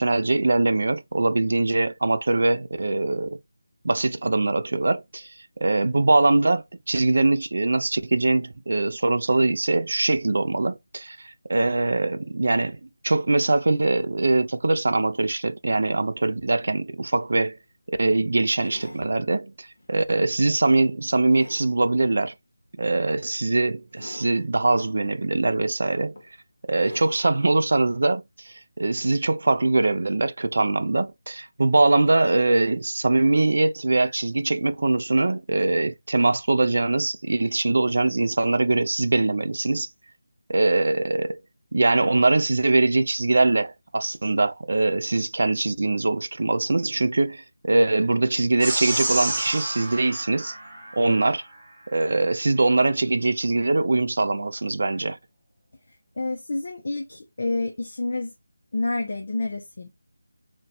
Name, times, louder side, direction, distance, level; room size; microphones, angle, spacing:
voice 1, 0.0-3.4 3.8-5.3 5.6-17.6 17.9-22.3 22.8-26.2 26.7-39.9 40.5-41.4 41.7-50.5 50.9-51.4 51.9-55.2, right 2 dB, 50° right, 0.3 m, -22 dB
sound 1, 16.8-16.9 17.2-17.4 18.5-19.1 19.7-20.0 20.5-21.7 23.0-23.2 23.9-24.5 25.3-25.4 25.9-26.3 26.7-27.3 28.0-28.1, left 1 dB, 60° left, 0.8 m, -44 dB
sound 2, 48.6-51.3, right 2 dB, 10° right, 0.7 m, -29 dB
voice 2, 56.2-58.3 58.7-59.9, left 2 dB, 40° left, 0.5 m, -28 dB
2.5 x 2.2 x 4.0 m
figure-of-eight pair, 180°, 0 cm